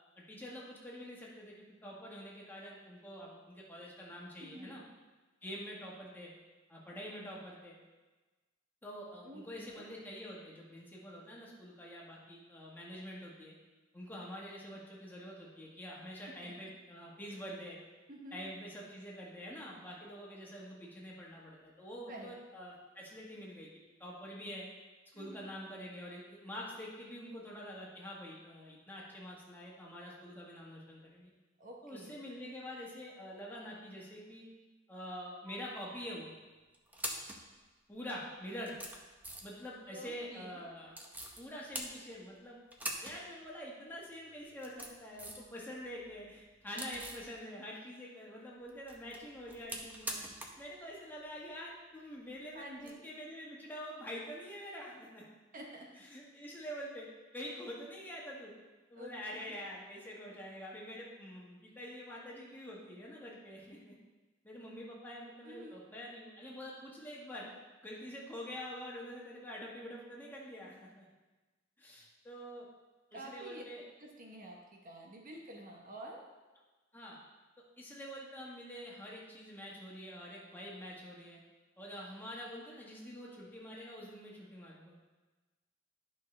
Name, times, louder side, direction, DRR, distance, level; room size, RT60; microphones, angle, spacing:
voice 1, 0.1-4.8 5.4-6.3 6.7-7.7 8.8-13.5 13.9-17.8 18.3-23.7 24.0-24.6 25.1-31.3 31.8-34.5 34.9-36.3 37.9-38.8 39.4-40.9 41.4-42.6 43.0-50.2 50.6-55.2 55.9-57.1 57.3-58.6 58.9-64.0 64.4-67.5 67.8-71.1 71.8-72.6 73.1-73.8 76.9-77.2 77.8-81.4 81.8-84.9, equal, 10° left, -4 dB, 1.5 m, -46 dB
voice 2, 4.4-4.7 9.2-9.8 16.4-16.5 18.1-18.4 22.1-22.3 25.1-25.5 31.6-32.3 39.9-40.6 52.5-53.0 55.5-55.8 59.0-59.5 65.4-65.8 73.1-73.6 74.0-76.2, right 1 dB, 45° right, -1 dB, 1.0 m, -49 dB
sound 1, 35.5-36.1 36.7-37.4 38.2-38.3 38.6-39.6 40.9-41.4 41.7-42.4 42.7-43.2 43.5-43.6 44.4-45.5 45.8-47.3 48.7-50.6 50.9-51.0 52.8-52.9, right 1 dB, 10° right, 0.8 m, -44 dB
11.0 x 5.7 x 3.3 m, 1.2 s
head